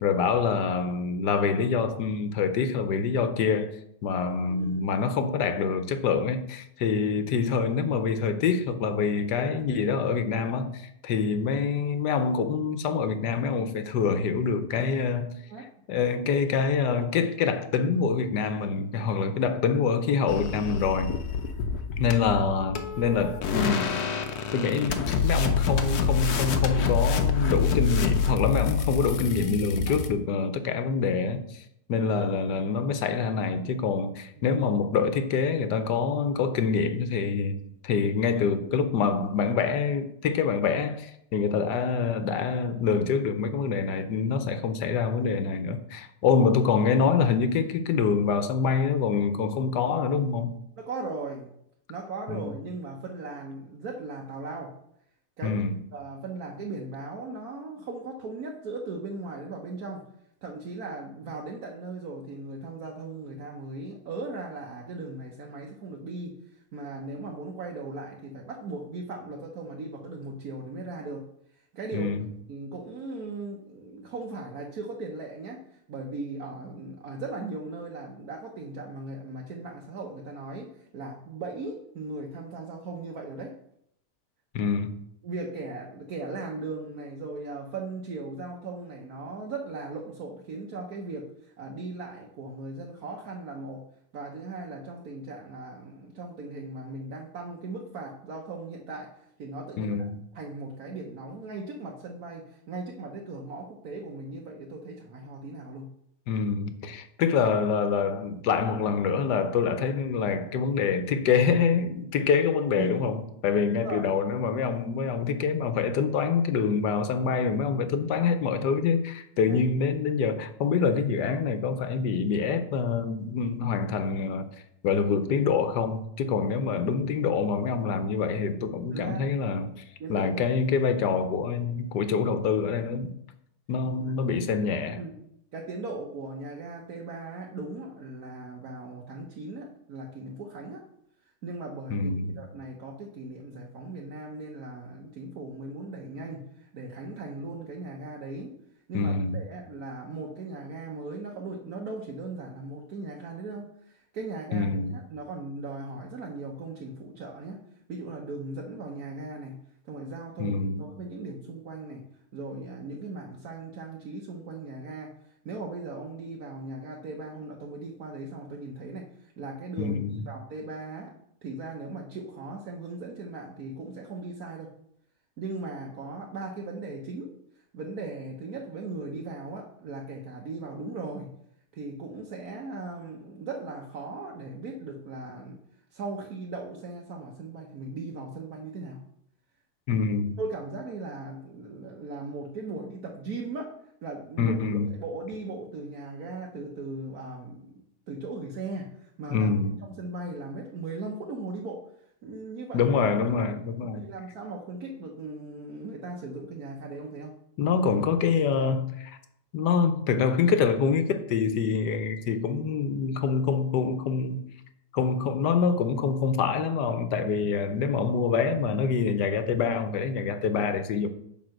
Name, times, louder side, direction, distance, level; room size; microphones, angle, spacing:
voice 1, 0.0-3.7 4.0-15.3 15.9-21.2 22.0-24.1 24.5-31.6 31.9-50.5 52.3-52.5 55.4-55.8 71.9-72.2 84.5-84.9 99.8-100.1 106.3-124.5 124.8-129.7 130.1-133.1 133.7-135.0 141.9-142.4 148.9-149.4 154.5-155.0 160.4-160.8 169.8-170.2 189.9-190.3 194.4-194.9 199.3-199.8 202.7-204.0 207.6-209.2 209.5-214.4 214.9-221.1, left 5 dB, 85° left, 1.4 m, -26 dB
sound 1, 20.3-30.1, left 5 dB, 70° left, 1.3 m, -27 dB
voice 2, 50.8-51.5 51.9-54.7 55.4-55.6 55.9-60.0 60.4-71.2 71.5-72.1 72.5-83.5 85.2-93.8 94.1-100.1 100.3-105.9 112.7-113.1 113.7-114.2 119.4-119.6 128.9-129.2 130.0-130.3 134.0-134.1 135.0-135.1 135.5-140.8 141.4-142.1 142.4-148.5 148.9-157.6 157.9-159.6 159.8-162.0 162.3-165.1 165.4-171.1 171.4-174.7 175.4-177.3 177.7-181.3 181.7-185.6 185.9-189.0 190.4-193.7 194.0-194.6 195.0-199.6 200.0-201.8 202.2-202.9 203.4-203.6 204.0-207.3, right 3 dB, 65° right, 1.4 m, -38 dB
10.5 x 3.8 x 6.4 m
omnidirectional pair, 1.8 m